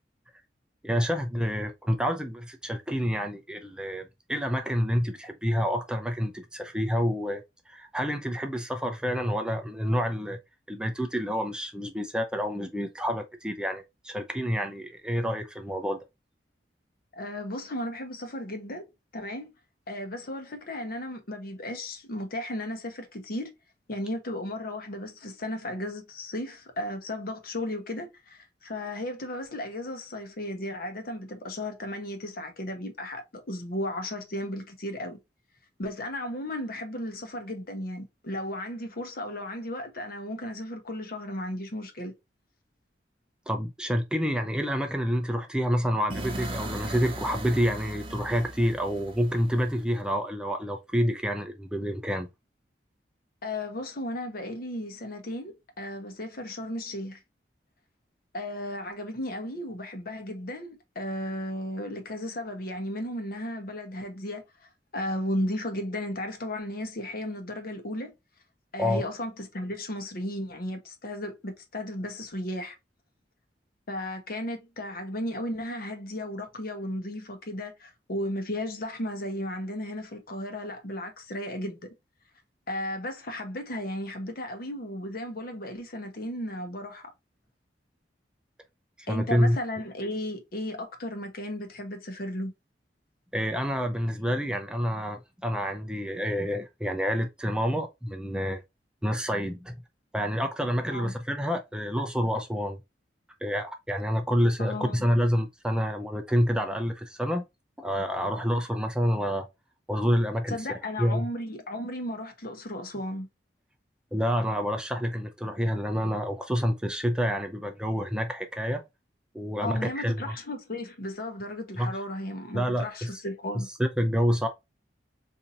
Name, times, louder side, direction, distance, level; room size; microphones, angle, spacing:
voice 1, 0.8-10.4 10.7-16.0 43.5-52.3 68.8-69.0 89.0-89.6 93.3-98.6 99.0-99.8 100.1-102.8 103.4-107.4 107.8-109.5 109.9-110.7 111.0-111.3 114.1-118.8 119.3-120.4 121.8-121.9 122.5-123.2 123.5-124.5, equal, 5° right, 0.4 m, -28 dB
voice 2, 17.2-18.8 19.1-19.5 19.9-23.5 23.9-35.2 35.8-42.1 53.4-57.2 58.3-64.4 64.9-68.1 68.7-72.8 73.9-81.8 82.7-87.0 89.1-92.5 100.9-101.1 104.6-105.1 110.5-113.3 119.6-123.7, left 1 dB, 60° left, 0.9 m, -35 dB
sound 1, 46.1-50.0, right 1 dB, 30° right, 0.8 m, -38 dB
4.1 x 2.7 x 2.5 m
head